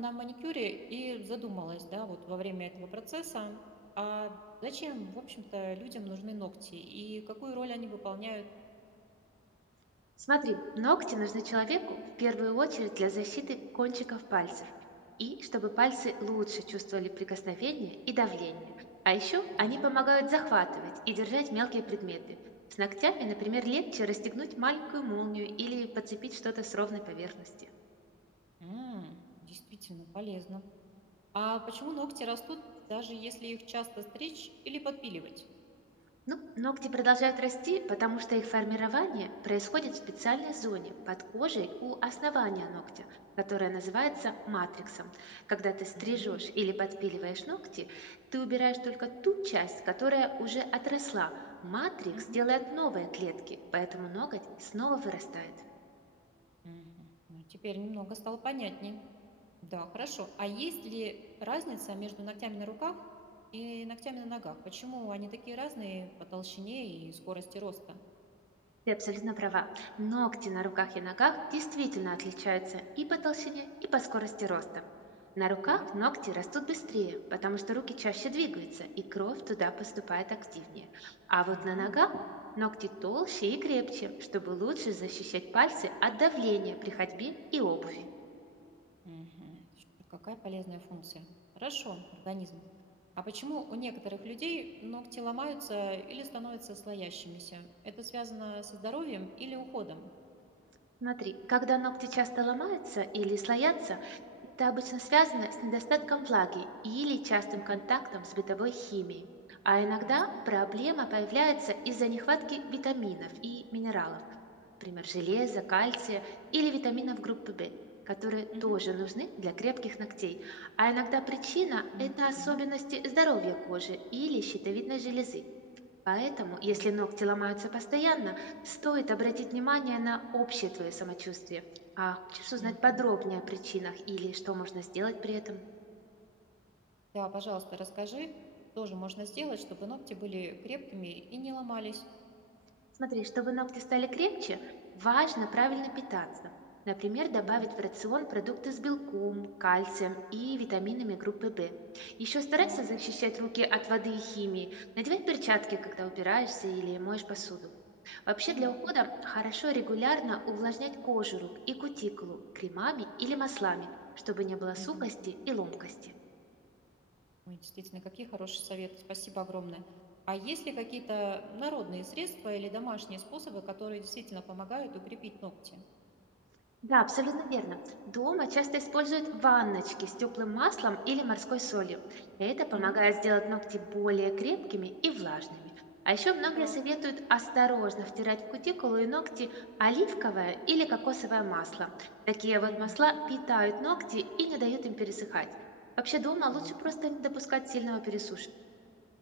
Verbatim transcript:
на маникюре и задумалась, да, вот во время этого процесса, а зачем, в общем-то, людям нужны ногти и какую роль они выполняют? Смотри, ногти нужны человеку в первую очередь для защиты кончиков пальцев и чтобы пальцы лучше чувствовали прикосновение и давление. А еще они помогают захватывать и держать мелкие предметы. С ногтями, например, легче расстегнуть маленькую молнию или подцепить что-то с ровной поверхности. М, действительно полезно. А почему ногти растут, даже если их часто стричь или подпиливать? Ну, ногти продолжают расти, потому что их формирование происходит в специальной зоне под кожей у основания ногтя, которая называется матриксом. Когда ты стрижешь или подпиливаешь ногти, ты убираешь только ту часть, которая уже отросла. Матрикс Мгм. делает новые клетки, поэтому ноготь снова вырастает. Мгм. Ну, теперь немного стало понятнее. Да, хорошо. А есть ли разница между ногтями на руках и ногтями на ногах? Почему они такие разные по толщине и скорости роста? Ты абсолютно права. Ногти на руках и ногах действительно отличаются и по толщине, и по скорости роста. На руках Так. ногти растут быстрее, потому что руки чаще двигаются, и кровь туда поступает активнее. А вот на А, ногах ногти толще и крепче, чтобы лучше защищать пальцы от давления при ходьбе и обуви. мгм. Слушай, какая полезная функция. Хорошо, организм. А почему у некоторых людей ногти ломаются или становятся слоящимися? Это связано со здоровьем или уходом? Смотри, когда ногти часто ломаются или слоятся, это обычно связано с недостатком влаги или частым контактом с бытовой химией. А иногда Ясно. проблема появляется из-за нехватки витаминов и минералов, например, железа, кальция или витаминов группы В, которые Мгм. тоже нужны для крепких ногтей. А иногда причина– это Мгм. особенности здоровья кожи или щитовидной железы. Поэтому, если ногти ломаются постоянно, стоит обратить внимание на общее твое самочувствие. А хочешь узнать Мгм. подробнее о причинах или что можно сделать при этом? Да, пожалуйста, расскажи, что же можно сделать, чтобы ногти были крепкими и не ломались. Смотри, чтобы ногти стали крепче, важно правильно питаться. Например, добавить в рацион продукты с белком, кальцием и витаминами группы В. Еще старайся Так. защищать руки от воды и химии. Надевай перчатки, когда убираешься или моешь посуду. Вообще для Понятно. ухода хорошо регулярно увлажнять кожу рук и кутикулу кремами или маслами, чтобы не было Мгм. сухости и ломкости. Ой, действительно, какие хорошие советы. Спасибо огромное. А есть ли какие-то народные средства или домашние способы, которые действительно помогают укрепить ногти? Да, абсолютно верно. Дома часто используют ванночки с теплым маслом или морской солью. Это Мгм. помогает сделать ногти более крепкими и влажными. А еще многие Так. советуют осторожно втирать в кутикулу и ногти оливковое или кокосовое масло. Такие вот Мгм. масла питают ногти и не дают им пересыхать. Вообще дома лучше Понятно. просто не допускать сильного пересушивания.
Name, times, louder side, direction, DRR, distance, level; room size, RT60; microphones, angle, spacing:
voice 1, 0.0-3.6 4.0-8.4 19.6-19.9 28.6-30.6 31.3-32.6 32.9-35.4 46.0-46.4 52.1-52.4 56.6-59.0 59.6-61.1 61.4-63.0 63.5-68.0 75.7-75.9 81.5-82.0 89.0-89.6 90.1-91.3 91.6-92.6 93.2-100.0 110.0-110.2 118.5-118.8 121.9-122.6 126.7-126.9 132.6-133.0 137.1-138.3 138.8-142.0 147.6-147.7 152.6-152.8 158.5-158.7 164.8-165.1 167.5-169.8 170.3-175.8 182.7-183.0 186.6-186.7 192.7-192.9 196.5-196.9, right 3 dB, 35° right, 10 dB, 0.7 m, -40 dB
voice 2, 10.3-14.7 15.2-18.7 19.1-22.4 22.8-27.3 36.3-39.9 40.2-43.1 43.5-55.5 68.9-74.8 75.4-80.2 80.5-82.1 82.6-88.1 101.0-104.2 104.6-109.2 109.6-114.2 114.8-117.7 118.1-125.4 126.1-131.6 132.0-135.6 143.0-146.3 146.9-157.6 158.1-163.9 164.3-166.1 176.8-177.8 178.1-185.7 186.1-195.5 196.0-198.5, right 4 dB, 70° right, 11 dB, 0.7 m, -32 dB
27.5 x 21.0 x 4.9 m, 2.7 s
head